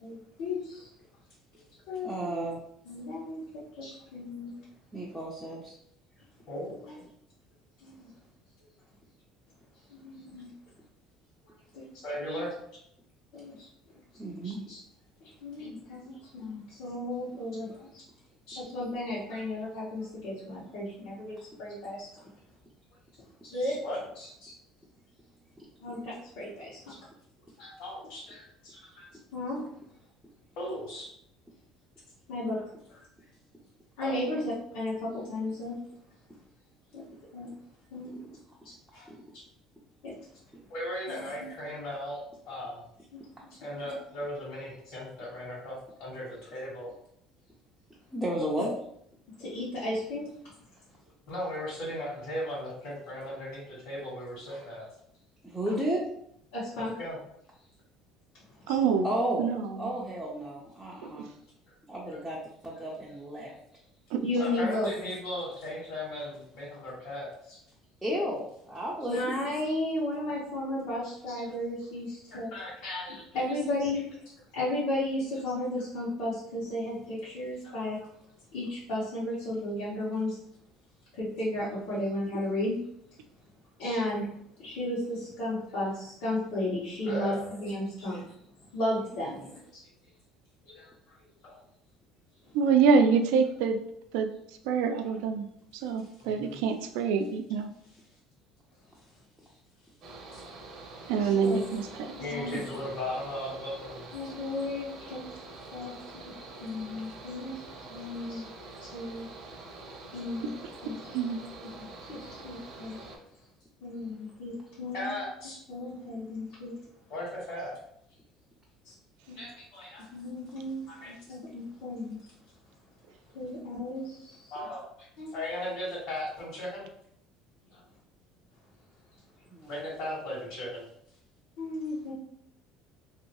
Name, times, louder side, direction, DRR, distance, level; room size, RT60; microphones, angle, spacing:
voice 1, 0.0-0.9 1.9-2.5 2.8-3.4 3.8-4.5 6.7-7.0 7.8-8.1 9.9-10.5 11.7-11.8 12.2-12.4 13.3-14.0 15.4-18.0 18.6-22.3 23.5-23.8 25.8-27.1 29.3-29.6 32.3-32.6 34.0-35.8 36.9-37.0 37.3-37.5 37.9-38.2 40.0-40.1 41.1-41.4 48.6-48.7 49.4-50.3 55.6-55.8 56.5-56.9 58.3-58.8 64.2-64.9 69.1-72.5 73.3-74.1 74.5-78.0 78.5-80.4 81.1-82.7 83.8-84.3 84.6-88.2 88.7-89.6 101.2-101.6 102.1-102.8 104.1-105.2 105.7-105.9 106.4-107.5 107.9-108.4 108.9-109.3 110.1-110.5 110.8-111.2 112.1-113.0 113.8-115.1 115.7-116.8 118.8-118.9 119.3-119.4 120.1-122.2 123.3-124.5 125.2-125.3 131.6-132.1, left 1 dB, 80° left, -10 dB, 1.2 m, -34 dB
voice 2, 2.0-2.6 4.9-5.7 14.2-14.6 48.1-48.7 55.4-56.0 59.0-59.5 59.8-61.3 61.9-62.4 62.6-63.5 68.0-69.3 129.5-129.7, right 1 dB, ahead, -6 dB, 0.5 m, -32 dB
voice 3, 6.5-7.0 11.4-11.5 11.9-12.5 14.4-14.8 15.6-15.7 16.7-16.8 18.5-18.6 23.4-23.5 23.8-24.5 26.9-27.0 27.6-29.0 30.6-31.1 34.0-34.2 38.6-39.4 40.7-42.8 43.5-46.9 51.3-54.9 56.7-57.2 62.1-62.2 64.4-67.6 71.0-71.4 72.3-73.4 77.6-77.7 83.8-84.0 87.1-87.5 88.0-88.2 89.7-89.8 90.6-91.1 91.4-91.6 95.0-95.2 96.2-96.6 97.9-98.0 100.3-100.4 102.2-104.3 108.3-108.4 108.8-108.9 114.9-115.6 117.1-117.7 119.3-120.1 120.9-121.1 124.5-124.8 125.3-126.9 127.7-127.8 129.7-130.8, left 1 dB, 60° left, -8 dB, 1.4 m, -38 dB
voice 4, 58.7-59.1 59.4-59.9 64.1-64.2 92.5-93.8 94.1-94.3 94.7-95.5 95.8-97.7 101.1-101.8 102.5-102.6 111.1-111.4, right 5 dB, 85° right, 7 dB, 0.4 m, -25 dB
Mechanical fan, 100.0-113.2, right 2 dB, 45° right, 0.7 m, -46 dB
3.0 x 2.7 x 2.9 m, 0.72 s
cardioid pair, 170°, 0 cm